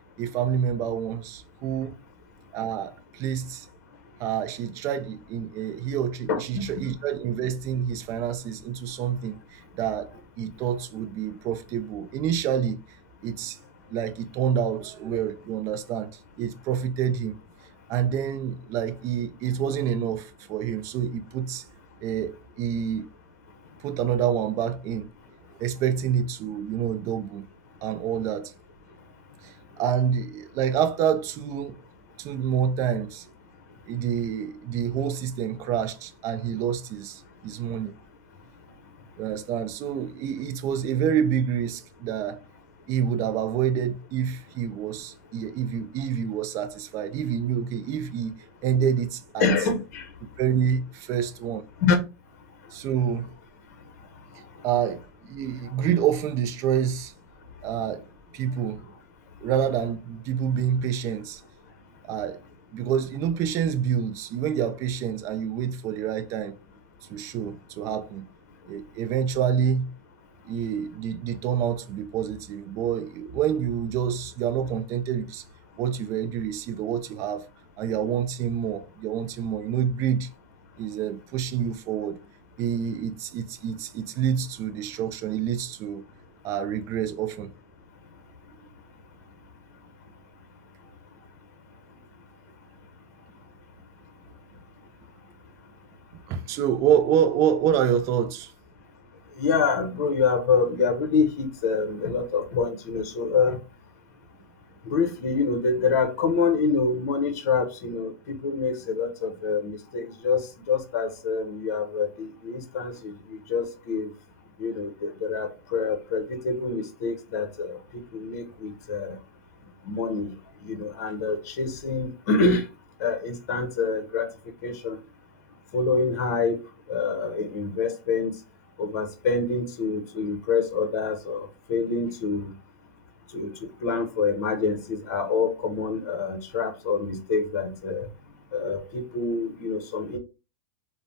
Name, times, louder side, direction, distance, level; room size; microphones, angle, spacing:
voice 1, 0.2-1.9 2.5-3.7 4.2-12.8 13.2-13.6 13.9-17.4 17.9-21.7 22.0-23.1 23.8-25.1 25.6-27.5 27.8-28.5 29.4-31.7 32.2-33.3 33.9-38.0 39.2-42.4 42.9-48.4 48.6-49.5 50.4-51.7 52.7-53.3 54.6-57.1 57.6-58.0 58.3-58.8 59.4-61.4 62.1-62.4 62.7-66.6 67.1-68.2 68.7-69.9 70.5-75.4 75.8-77.5 77.8-80.3 80.8-82.2 82.6-86.0 86.4-87.5 88.6-88.7 96.3-98.5, right 8 dB, 35° right, 0.4 m, -27 dB
voice 2, 6.3-6.8 49.4-50.1 51.8-52.0 99.4-103.6 104.9-108.1 108.4-114.1 114.6-117.8 118.1-119.2 119.9-120.3 120.6-122.6 123.0-124.3 124.6-125.0 125.7-126.6 126.9-128.3 128.8-132.5 133.3-133.5 133.8-138.1 138.5-140.2, left 4 dB, 65° left, 0.7 m, -26 dB
3.2 x 2.0 x 2.6 m
supercardioid pair, 150°, 9 cm